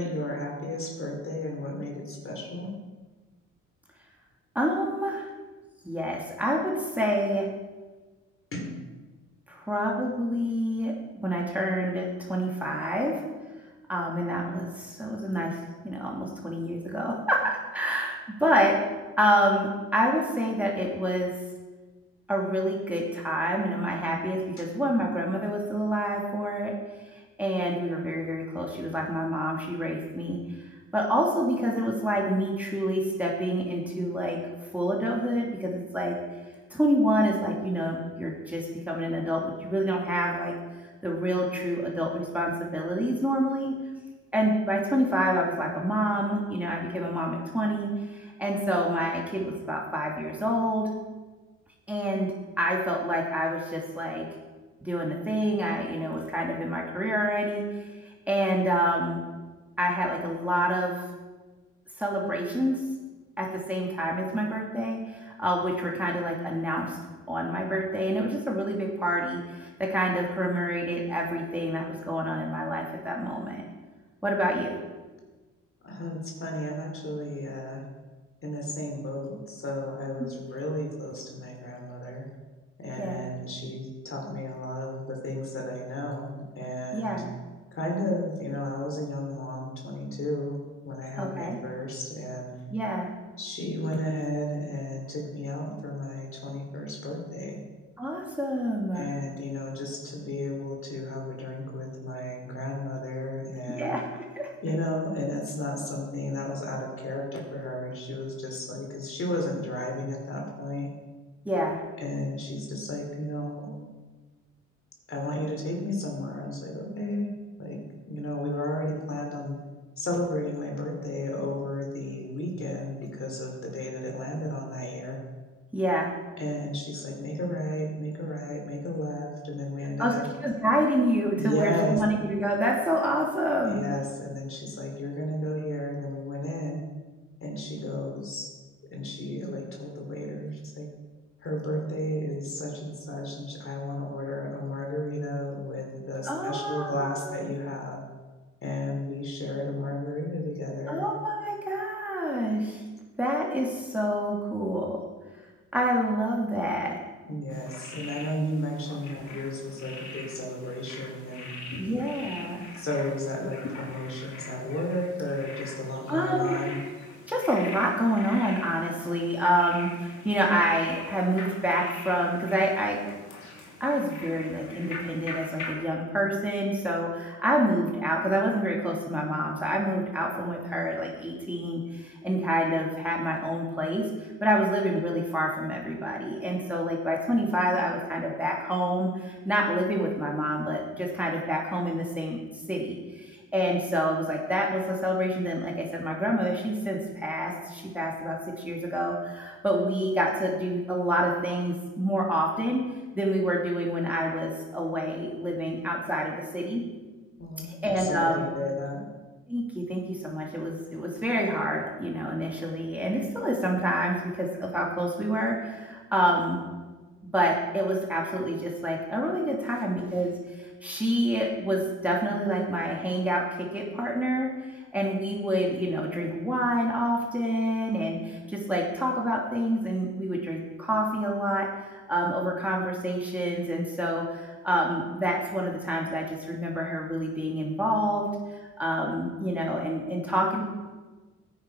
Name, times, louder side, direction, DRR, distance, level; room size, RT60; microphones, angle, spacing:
voice 1, 0.0-2.7 8.5-8.8 75.8-77.9 78.4-82.3 82.8-87.2 87.7-90.6 90.8-92.5 93.4-97.6 98.9-103.9 104.6-110.9 112.0-113.8 115.1-117.3 117.6-117.8 118.1-119.6 120.0-125.2 126.4-130.3 131.3-132.0 133.7-136.8 137.4-138.5 138.9-140.9 141.4-148.0 148.6-151.1 157.3-161.5 162.7-166.8 207.4-207.7 208.0-209.0, left 1 dB, 45° left, 2 dB, 3.1 m, -33 dB
voice 2, 4.5-5.3 5.8-7.5 9.5-13.2 13.9-15.6 15.8-18.8 19.2-21.3 22.3-26.7 27.4-30.4 30.9-34.4 34.7-36.2 36.7-40.5 41.0-43.7 44.3-50.9 51.9-54.3 54.8-59.2 59.8-61.0 62.0-62.8 63.4-67.0 67.3-73.6 74.2-74.8 80.2-80.3 83.0-83.3 86.9-87.3 91.2-91.6 92.7-93.1 98.0-99.1 103.7-104.5 111.4-111.8 125.7-126.1 130.0-130.1 130.4-133.8 146.2-147.4 150.9-152.8 153.2-155.0 155.7-157.0 161.8-162.7 166.1-166.6 167.3-173.0 173.8-192.4 192.7-202.8 203.1-206.8 207.8-208.4 209.5-216.6 217.2-224.5 224.9-238.3 238.8-240.6, equal, 5° right, -2 dB, 2.7 m, -28 dB
sound 1, 157.5-175.7, left 3 dB, 75° left, 2.9 m, -42 dB
13.5 x 9.9 x 4.7 m, 1.3 s
cardioid pair, 90°, 30 cm